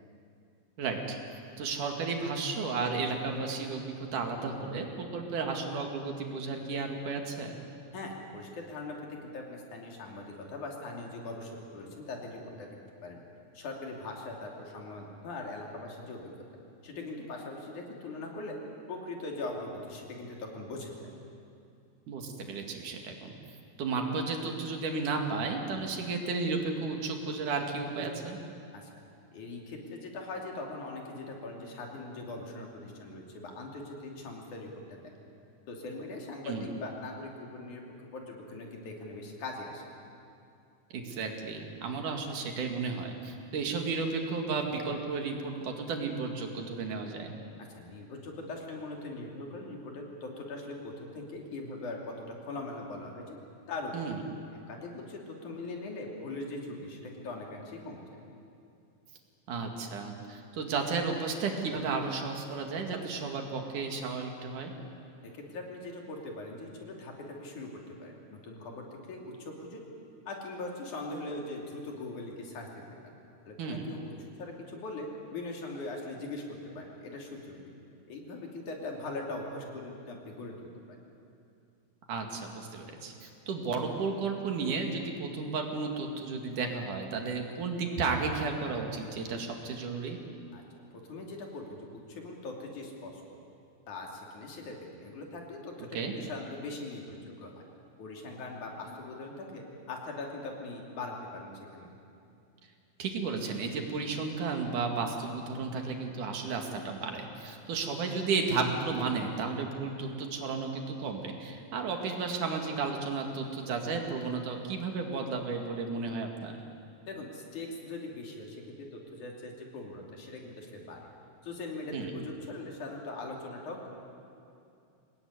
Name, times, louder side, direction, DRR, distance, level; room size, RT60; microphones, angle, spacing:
voice 1, 0.8-1.2 1.6-7.6 22.1-23.3 23.8-28.4 36.5-36.7 40.9-47.4 53.9-54.2 59.5-64.7 73.6-73.9 82.1-90.2 96.0-96.1 103.0-116.6 121.9-122.1, right 4 dB, 80° right, 3 dB, 3.7 m, -33 dB
voice 2, 7.9-13.2 13.5-16.3 16.8-18.6 18.9-21.1 28.7-29.0 29.3-35.0 35.7-37.8 38.1-39.8 47.6-53.4 53.7-54.2 54.5-58.2 65.2-67.7 68.0-69.8 70.3-72.7 73.0-73.2 73.5-74.1 74.4-77.6 78.1-81.0 90.5-90.6 90.9-93.4 93.9-97.5 98.0-101.9 117.1-121.1 121.4-123.9, left 2 dB, 75° left, 0 dB, 4.3 m, -41 dB
23.5 x 19.0 x 9.7 m, 2.5 s
omnidirectional pair, 3.5 m